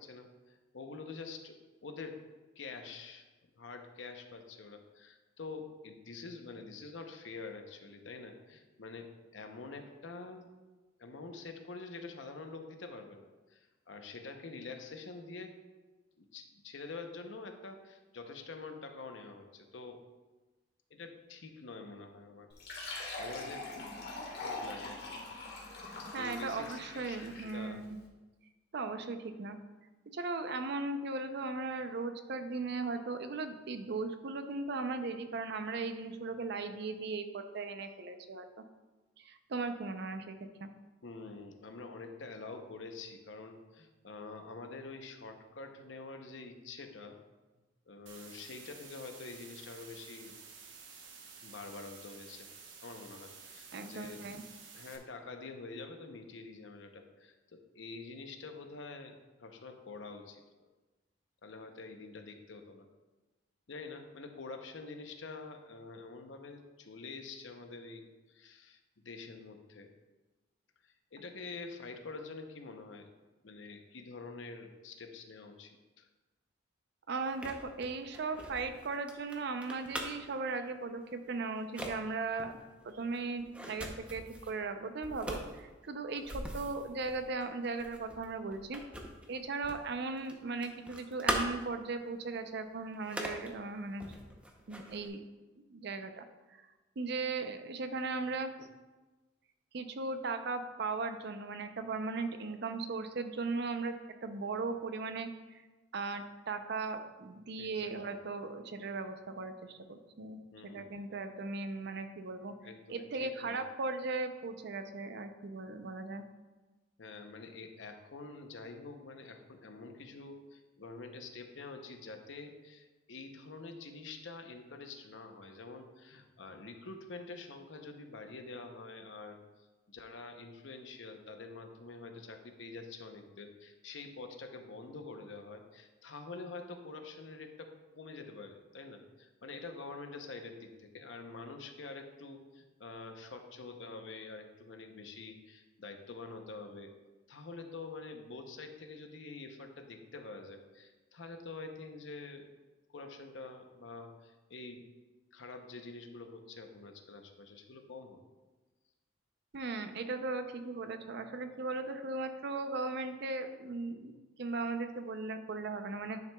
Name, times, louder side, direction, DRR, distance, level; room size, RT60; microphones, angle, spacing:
voice 1, 0.0-2.2 2.6-3.2 3.6-10.5 11.0-15.5 16.2-20.0 20.9-22.5 23.2-23.9 24.4-25.2 26.1-27.8 41.0-47.2 47.9-50.4 51.4-52.5 52.8-54.2 54.7-60.7 61.4-62.9 63.7-69.9 70.8-73.1 73.4-76.1 107.6-108.1 110.5-110.9 112.6-113.7 117.0-129.4 129.9-146.9 147.3-152.5 152.9-154.8 155.3-158.2, left 3 dB, 80° left, 5 dB, 0.7 m, -47 dB
Fill (with liquid), 22.5-27.7, left 2 dB, 60° left, 1.5 m, -42 dB
voice 2, 26.1-28.0 28.7-29.6 30.1-38.6 39.2-40.7 53.7-54.4 77.1-88.8 89.3-94.1 94.7-95.2 95.7-96.2 97.0-98.7 99.7-103.9 104.2-105.6 105.9-110.4 110.7-112.5 112.9-116.2 159.5-164.1 164.4-166.2, right 3 dB, 60° right, 9 dB, 0.5 m, -37 dB
sound 1, 48.1-55.0, right 5 dB, 85° right, 1.0 m, -52 dB
sound 2, 77.2-80.4 81.1-81.2 81.6-81.9 82.3-84.5 85.0-89.9 90.2-91.9 92.3-92.4 92.9-93.5 94.0-95.1, equal, 5° right, 0.7 m, -41 dB
10.5 x 6.0 x 2.3 m, 1.2 s
head